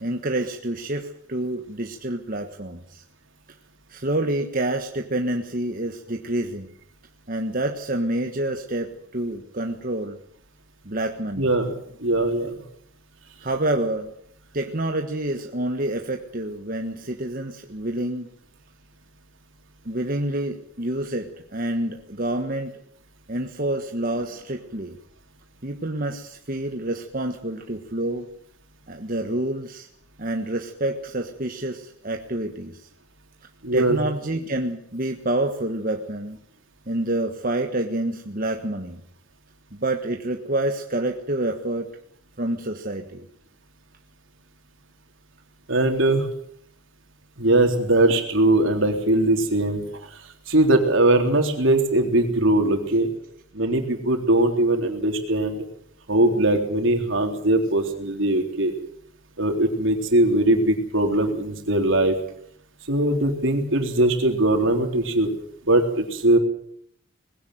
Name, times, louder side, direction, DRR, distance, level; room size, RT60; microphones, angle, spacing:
voice 1, 0.0-3.0 3.9-6.7 7.3-10.2 10.8-11.5 13.4-14.1 14.5-18.3 19.8-22.7 23.3-25.0 25.6-28.3 28.9-29.9 30.2-32.9 33.7-36.4 36.9-39.0 39.7-41.9 42.4-43.3, right 1 dB, 40° right, 4 dB, 1.4 m, -28 dB
voice 2, 11.4-11.7 12.0-12.6 33.6-34.0 45.7-46.3 47.4-49.8 50.5-53.1 53.5-55.6 56.1-58.7 59.4-62.2 62.9-65.3 65.6-66.4, right 1 dB, 70° right, 4 dB, 3.7 m, -20 dB
20.5 x 16.5 x 9.3 m, 0.67 s
head